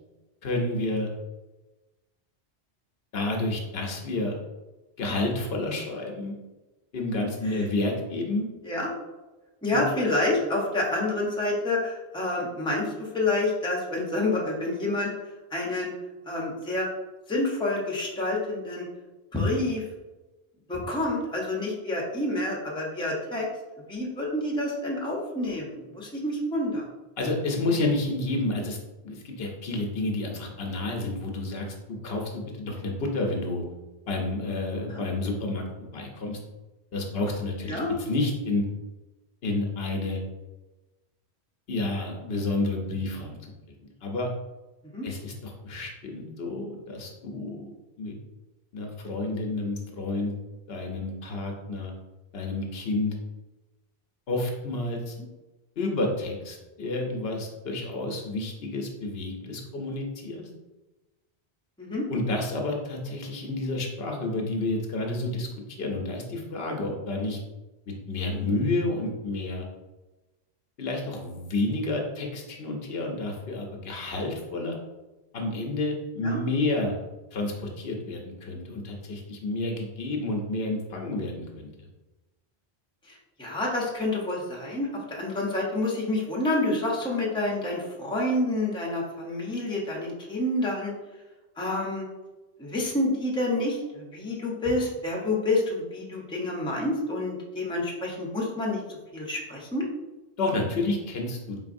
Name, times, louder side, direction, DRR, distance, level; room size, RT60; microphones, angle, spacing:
voice 1, 0.4-1.1 3.1-4.4 5.0-6.3 6.9-8.5 9.7-9.9 27.2-28.8 29.0-31.7 32.0-33.6 34.1-35.6 35.9-36.4 36.9-38.6 39.4-40.2 41.7-43.4 43.8-44.3 45.0-48.1 48.7-50.3 50.7-51.9 52.3-53.1 54.3-55.2 55.8-60.5 62.1-67.4 67.9-69.6 70.8-74.7 75.3-76.9 77.3-81.9 100.4-101.6, left 2 dB, 65° left, 1 dB, 0.9 m, -30 dB
voice 2, 9.6-15.1 15.5-15.9 16.3-16.9 17.3-18.9 19.3-19.8 20.7-23.5 23.9-26.9 34.9-35.0 37.7-37.9 44.9-45.1 61.8-62.1 68.2-68.5 76.2-76.4 83.1-90.9 91.6-92.1 92.6-99.8, left 2 dB, 5° left, -3 dB, 0.7 m, -28 dB
4.0 x 3.9 x 2.5 m, 1.1 s
omnidirectional pair, 1.1 m